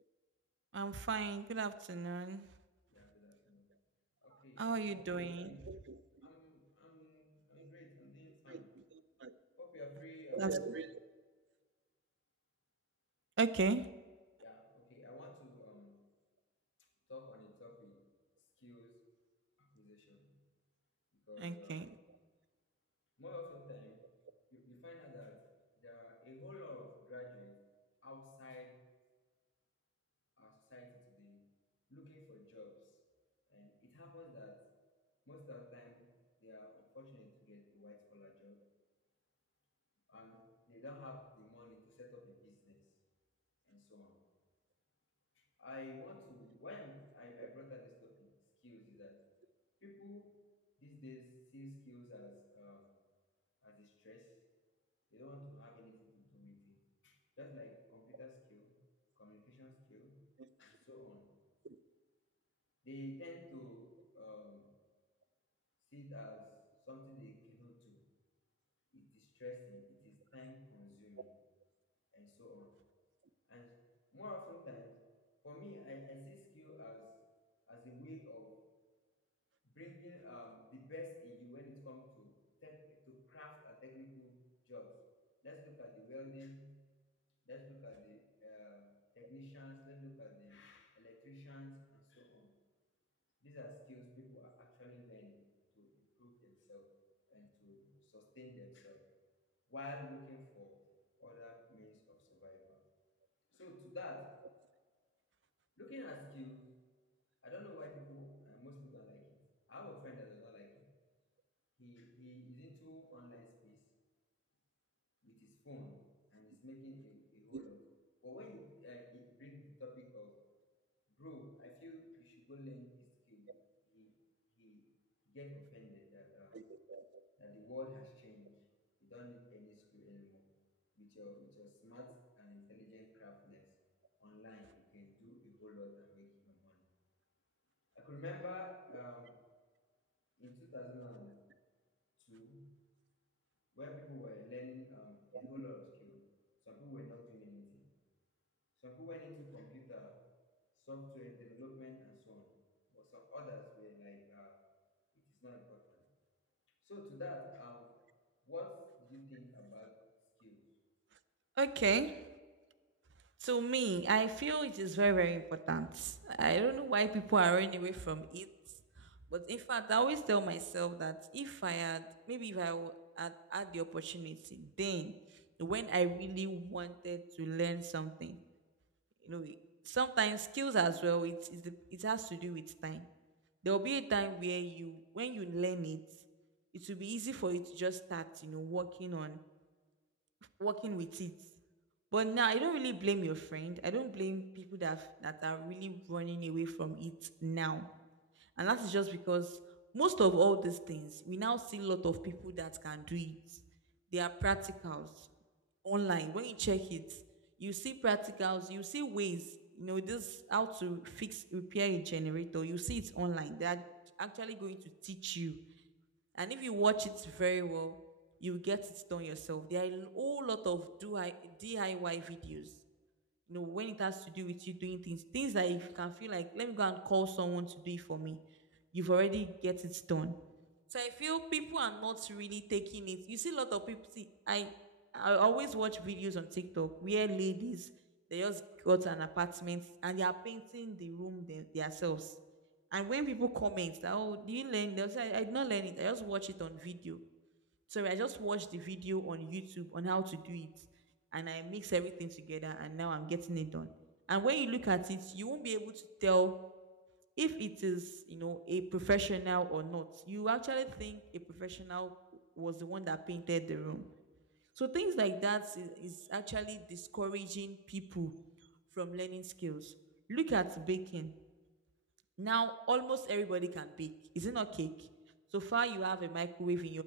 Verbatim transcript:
I'm fine. Good afternoon. Yeah, good afternoon. Okay, How are you doing? I'm I'm I'm great. I'm doing fine. Hope you're free. That's Um, okay. yeah. Okay, I want to um talk on a topic: skills acquisition, because um Okay. more often time you, you find out that there are a whole lot of graduates outside our society today looking for jobs, and it happens that most of the time they are unfortunate to get a white collar job, and they don't have the money to set up a business and so on. I want to why I'm, I, I brought out this topic, skills, is that people these days see skills as um, as a stress. They don't want to have anything to do with it. Just like computer skill, communication skill, and so on. They tend to um, see it as something they cannot do. It is stressing, it is time consuming, and so on. And more often times, for me, I, I see skill as as a way of bringing um, the best in you when it comes to tech, to craft and technical jobs. Let's look at the welding. Let's look at the uh, technicians. Let's look at the electricians and so on. These are skills people are actually learning to improve themselves and to sustain themselves while looking for other means of survival. So to that, looking at skills, I don't know why people and most people don't like it. I have a friend that does not like it. He he is into online space with his phone and is making a, a whole lot. But when you uh, it bring the topic of, bro, I feel you should go learn this skill. He he he get offended that um that the world has changed. You don't need any skill anymore. With your with your smart and intelligent craftiness online, you can do a whole lot and make your money. I could remember um, in two thousand two when people were learning um, a whole lot of skill. Some people were not doing anything. Some people went into computer software development and so on, but some others were like, uh, it is not important. So to that, um, what do you think about skills? Okay. To me, I feel it is very, very important. I don't know why people are running away from it. But in fact, I always tell myself that if I had, maybe if I would- had had the opportunity, then when I really wanted to learn something, you know sometimes skills as well, it is the, it has to do with time. There will be a time where you when you learn it, it will be easy for you to just start, you know working on working with it. But now I don't really blame your friend. I don't blame people that that are really running away from it now. And that is just because most of all these things, we now see a lot of people that can do it. They are practicals online. When you check it, you see practicals, you see ways, you know, this how to fix, repair a generator. You see it online. They are actually going to teach you, and if you watch it very well, you get it done yourself. There are a whole lot of D I Y videos. You know, when it has to do with you doing things, things that if you can feel like, let me go and call someone to do it for me, you've already get it done. So I feel people are not really taking it. You see a lot of people. See, I I always watch videos on TikTok where ladies, they just got an apartment and they are painting the room them, themselves. And when people comment that, oh, do you learn? They'll say, I did not learn it. I just watch it on video. So I just watched the video on YouTube on how to do it. And I mix everything together and now I'm getting it done. And when you look at it, you won't be able to tell if it is, you know, a professional or not. You actually think a professional was the one that painted the room. So things like that is, is actually discouraging people from learning skills. Look at baking. Now almost everybody can bake. Is it not cake? So far you have a microwave in your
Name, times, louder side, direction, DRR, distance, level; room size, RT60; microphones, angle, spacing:
voice 1, 0.7-2.5 4.6-6.0 7.6-7.7 8.5-8.6 8.9-9.3 10.3-10.9 13.4-13.9 21.4-21.9 61.6-61.8 117.5-117.6 126.5-126.6 126.9-127.0 145.3-145.4 161.6-162.2 163.4-168.5 169.3-175.1 175.6-178.4 179.2-179.5 179.9-183.1 183.6-186.0 186.8-189.4 190.6-191.3 192.1-197.1 197.4-197.9 198.6-199.5 199.9-203.3 204.1-205.1 205.8-207.0 207.6-209.4 209.7-213.8 214.2-214.8 215.0-215.6 216.3-218.0 218.4-222.7 223.5-228.4 228.9-230.4 230.9-234.7 235.1-237.9 238.3-242.3 242.9-247.2 247.9-250.7 251.3-253.9 254.3-255.9 256.2-256.6 257.4-261.2 261.6-262.1 262.6-264.0 264.8-268.3 269.0-269.9 270.3-271.3 272.4-274.1 274.3-275.1 275.5-277.0, right 4 dB, 75° right, 15 dB, 0.6 m, -35 dB
voice 2, 2.9-3.7 4.2-5.7 6.2-8.7 9.6-10.9 14.4-16.0 17.1-18.0 18.6-19.0 19.6-20.4 21.1-21.9 23.2-24.0 24.5-25.5 25.8-27.6 28.0-28.9 30.4-31.5 31.9-32.9 33.5-34.7 35.3-36.1 36.4-38.6 40.1-42.9 43.7-44.2 45.4-48.3 48.6-49.3 49.8-50.4 50.8-52.9 53.6-54.3 55.1-58.7 59.2-60.2 60.6-61.3 62.8-64.7 65.9-66.6 66.9-68.0 68.9-71.4 72.1-72.8 73.5-73.8 74.1-75.0 75.4-77.2 77.7-78.6 79.6-84.4 84.7-85.0 85.4-86.8 87.4-92.6 93.4-95.5 95.7-96.9 97.3-99.1 99.7-100.8 101.2-102.8 103.5-104.4 105.8-106.7 107.4-110.9 111.8-113.8 115.2-116.0 116.3-117.9 118.2-120.4 121.2-123.5 123.9-124.1 124.6-124.9 125.3-126.6 127.4-128.6 129.0-130.4 131.0-133.7 134.2-136.8 137.9-139.4 140.4-141.4 142.2-142.7 143.7-146.3 146.7-147.9 148.8-150.3 150.8-152.6 152.9-154.6 155.1-156.1 156.8-158.0 158.4-160.0 160.4-160.7, left 2 dB, 85° left, 4 dB, 2.2 m, -53 dB
13.0 x 8.9 x 8.4 m, 1.4 s
head